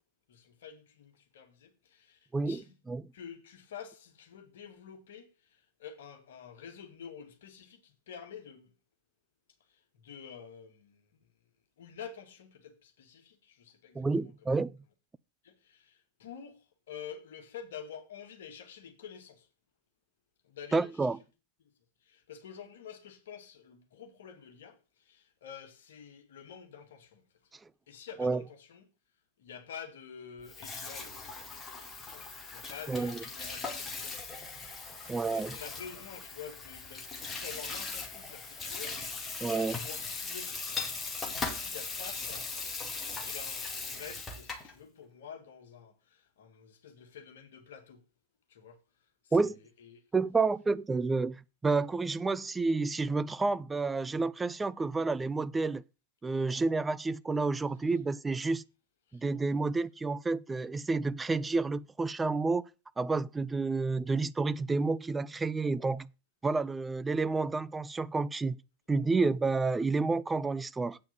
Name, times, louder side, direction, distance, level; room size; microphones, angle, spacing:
voice 1, 0.3-2.7 3.1-5.3 5.8-8.7 9.9-11.2 11.8-14.3 15.4-19.5 20.4-21.1 22.1-27.2 27.9-28.9 29.4-31.2 32.0-32.2 32.5-34.3 34.9-39.0 39.5-42.5 43.2-48.0 48.5-48.8 49.2-49.5 49.8-50.0 59.1-59.2, left 7 dB, 60° left, 2.2 m, -48 dB
voice 2, 2.3-3.1 14.0-14.7 20.7-21.2 28.2-28.4 32.9-33.2 35.1-35.6 39.4-39.8 49.3-49.6 50.1-55.8 56.2-58.6 59.1-62.6 63.0-66.1 66.4-68.6 68.9-71.0, right 3 dB, 10° right, 0.5 m, -30 dB
Water tap faucet / Sink (filling or washing), 30.4-44.7, left 4 dB, 15° left, 2.3 m, -39 dB
8.8 x 5.9 x 7.1 m
figure-of-eight pair, 90°, 0 cm